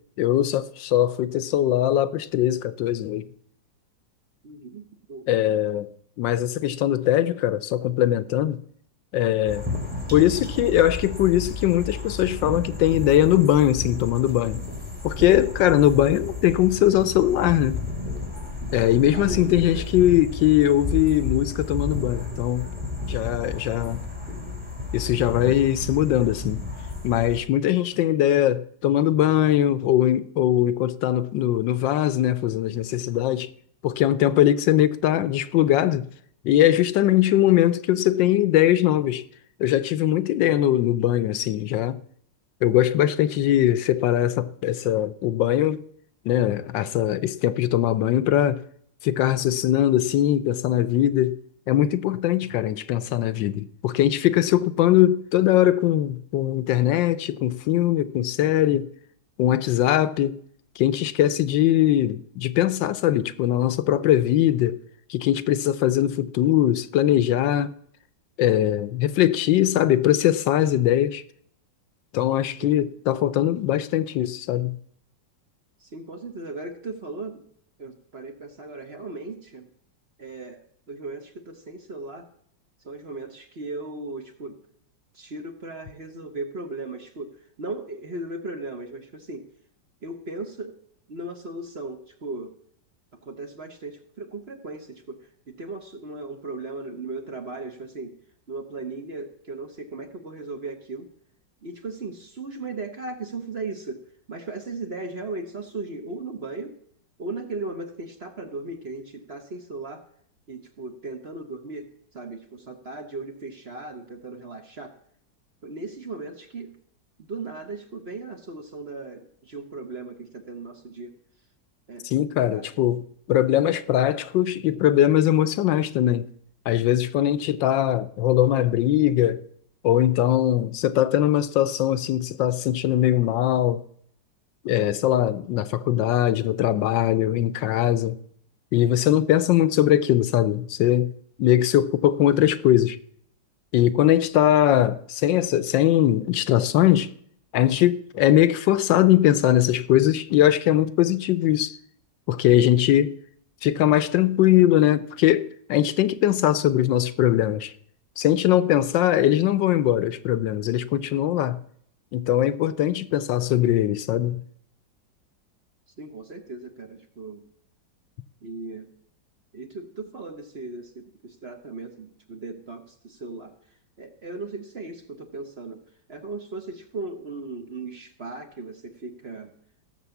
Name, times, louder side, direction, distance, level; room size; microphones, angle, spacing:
voice 1, 0.2-3.3 5.3-5.9 6.2-8.6 9.1-9.7 10.1-14.6 15.0-17.8 18.7-22.7 23.1-24.0 24.9-26.6 27.0-33.5 33.8-36.1 36.4-39.2 39.6-42.0 42.6-45.8 46.2-48.6 49.0-51.4 51.7-58.9 59.4-60.4 60.8-64.8 65.1-67.7 68.4-71.2 72.1-74.8 122.0-123.0 123.3-126.3 126.7-129.4 129.8-133.8 134.6-138.2 138.7-141.1 141.4-143.0 143.7-147.1 147.5-151.8 152.3-153.1 153.6-157.7 158.2-161.6 162.1-164.4, left 12 dB, 80° left, 1.3 m, -21 dB
voice 2, 4.4-5.3 19.1-19.9 72.6-72.9 75.8-77.4 77.8-79.7 80.2-82.3 82.8-84.6 85.1-89.5 90.0-90.7 91.1-92.5 93.2-98.1 98.5-101.1 101.6-104.0 104.3-106.7 107.2-110.0 110.5-111.9 112.1-114.9 115.6-116.7 117.3-121.1 121.9-122.1 122.5-122.7 166.0-167.4 168.4-168.9 169.5-173.5 174.0-175.8 176.1-179.5, right 3 dB, 40° right, 1.2 m, -37 dB
sound 1, 9.5-27.4, left 4 dB, 5° right, 3.0 m, -32 dB
16.5 x 6.8 x 7.0 m
omnidirectional pair, 2.0 m